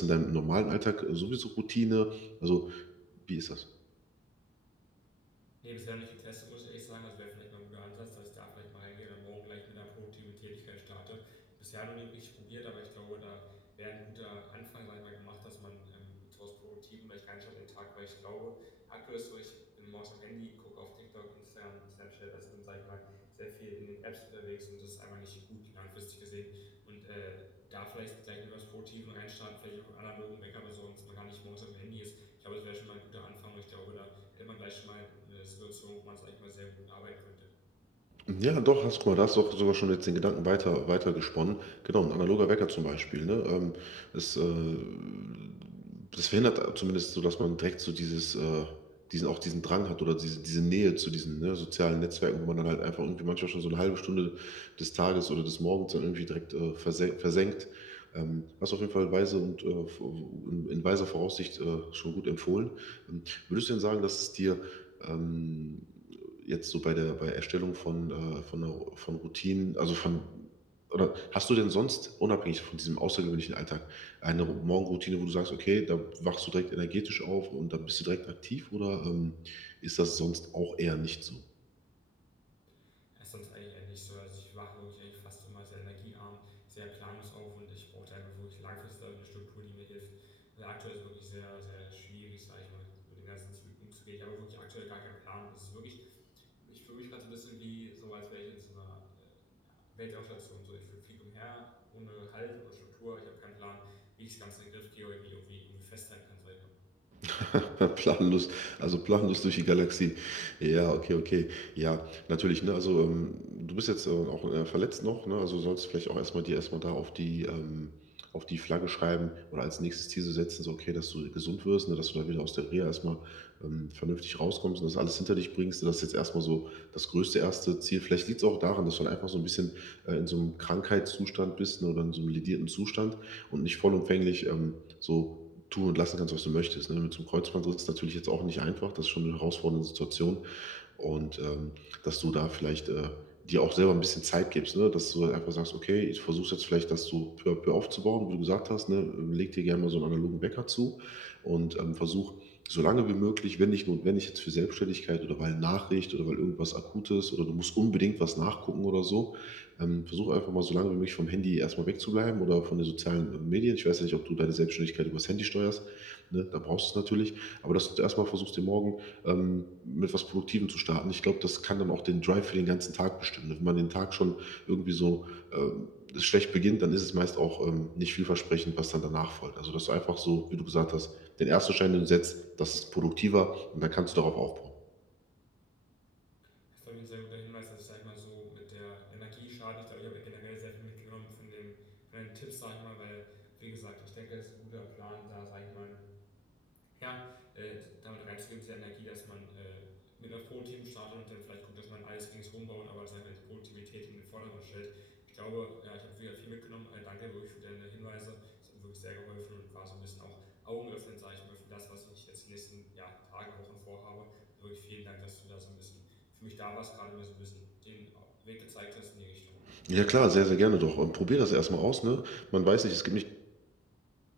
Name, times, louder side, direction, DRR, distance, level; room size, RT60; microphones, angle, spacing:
voice 1, 0.0-2.8 3.3-3.6 38.3-48.7 49.1-65.8 66.1-70.5 70.9-81.4 107.2-117.9 118.3-134.7 135.0-135.3 135.7-143.1 143.4-184.7 219.7-223.2, right 3 dB, 45° right, 10 dB, 0.7 m, -31 dB
voice 2, 5.6-27.4 27.7-37.5 82.7-106.7 186.4-196.1 196.9-199.9 200.2-219.6, left 1 dB, 30° left, 1 dB, 4.9 m, -49 dB
18.0 x 14.0 x 4.4 m, 1.0 s
head